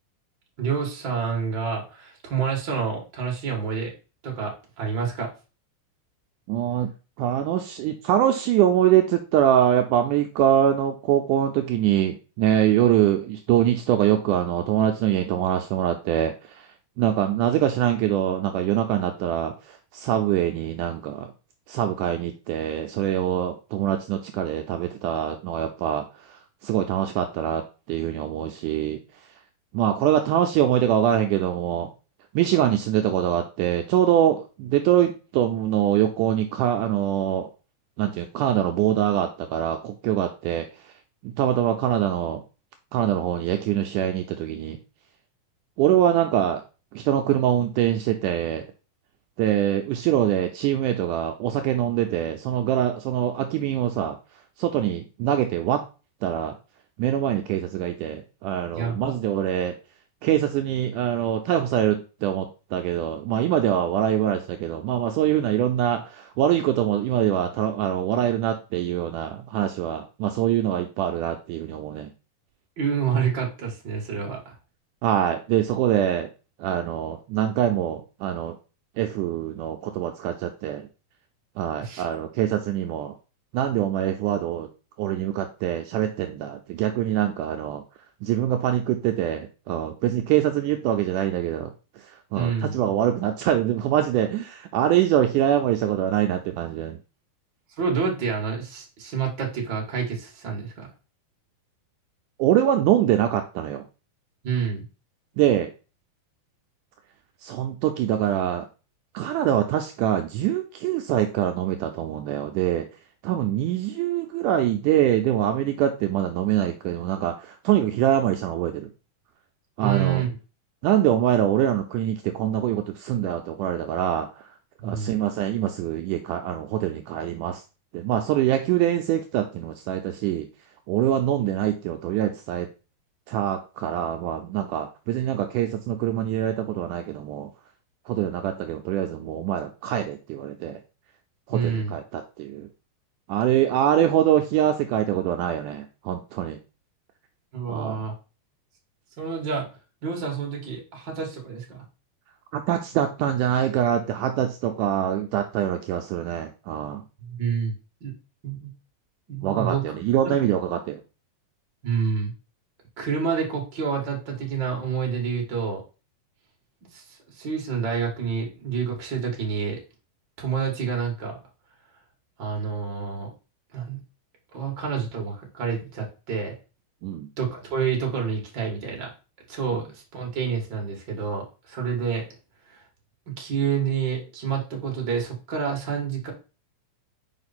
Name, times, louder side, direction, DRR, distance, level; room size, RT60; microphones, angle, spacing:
voice 1, 0.6-3.9 4.2-5.3 58.7-59.1 72.8-74.5 81.8-82.0 92.3-92.8 97.8-100.9 104.4-104.8 119.8-120.3 124.8-125.1 141.5-141.9 147.5-148.1 149.2-149.7 150.0-151.8 157.2-157.7 158.0-158.1 158.4-158.7 159.3-160.0 160.2-160.3 161.8-162.3 163.0-165.8 166.9-167.0 167.3-169.8 170.4-171.4 172.4-173.3 173.7-174.0 174.5-176.5 177.4-179.1 179.5-182.2 183.4-186.3, right 6 dB, 45° right, 0 dB, 1.7 m, -28 dB
voice 2, 6.5-6.9 7.2-16.7 17.0-21.3 21.7-27.6 27.9-29.0 29.7-31.9 32.3-37.5 38.0-40.9 41.2-42.4 42.9-44.8 45.8-46.6 46.9-48.7 49.4-54.2 54.6-55.8 56.2-56.6 57.0-59.8 60.2-72.1 75.0-76.3 76.6-78.6 79.0-80.9 81.6-83.2 83.5-84.7 85.0-87.8 88.2-97.0 102.4-103.8 105.4-105.7 107.4-108.7 109.1-112.9 113.2-118.9 119.8-120.2 120.8-124.5 124.8-127.6 127.9-130.5 130.9-132.7 133.3-137.5 138.1-140.8 141.5-142.7 143.3-146.6 147.7-148.1 152.5-157.0 159.4-161.0 177.0-177.3 179.7-179.9, right 11 dB, 85° right, 5 dB, 1.8 m, -24 dB
5.2 x 4.9 x 4.2 m, 0.33 s
omnidirectional pair, 4.1 m